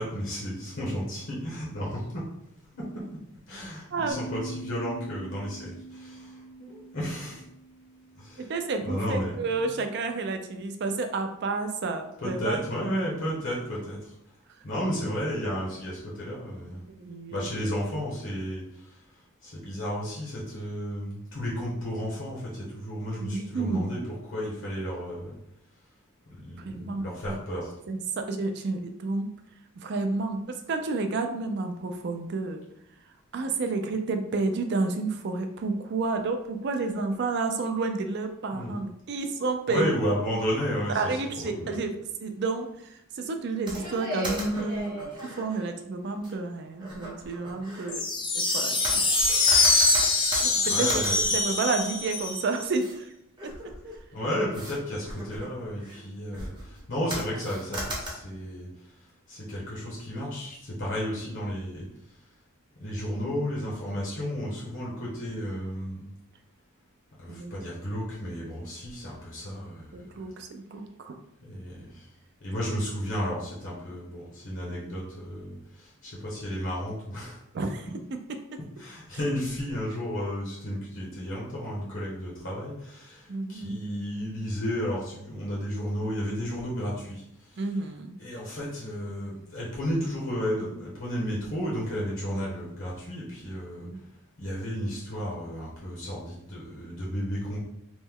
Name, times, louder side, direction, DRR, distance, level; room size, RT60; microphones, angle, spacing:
voice 1, 0.0-2.2 2.7-3.0 3.5-7.4 8.2-8.5 8.8-9.8 12.2-14.1 14.6-16.8 17.3-19.0 19.4-25.3 26.3-27.7 38.5-38.7 39.7-41.8 50.7-51.3 54.1-58.7 59.3-61.8 62.8-66.1 67.2-70.3 71.4-72.1 72.4-77.8 78.8-87.9 88.2-93.9 94.4-97.6, equal, 60° left, -5 dB, 0.9 m, -33 dB
sound 1, 4.1-9.2, right 2 dB, 80° left, 0.5 m, -43 dB
voice 2, 8.4-12.6 16.9-17.5 23.2-24.0 26.6-27.4 27.9-29.3 29.8-30.4 30.7-32.6 33.3-39.9 40.9-41.9 42.2-44.9 45.4-48.0 48.3-49.1 50.4-50.5 50.8-50.9 51.3-53.1 67.3-67.6 69.9-71.2 77.5-77.9 83.3-83.8 87.6-88.2 93.8-94.0, right 3 dB, 50° right, 6 dB, 0.4 m, -30 dB
sound 2, 43.7-45.7 46.2-46.3 46.8-47.9 48.4-52.2 52.8-53.0 53.4-54.0 54.5-54.8 55.1-56.0 56.3-56.8 57.1-58.1, right 1 dB, 20° right, 0.7 m, -37 dB
sound 3, 47.9-52.6, left 3 dB, 20° left, 0.5 m, -24 dB
3.0 x 2.1 x 3.5 m, 0.79 s
head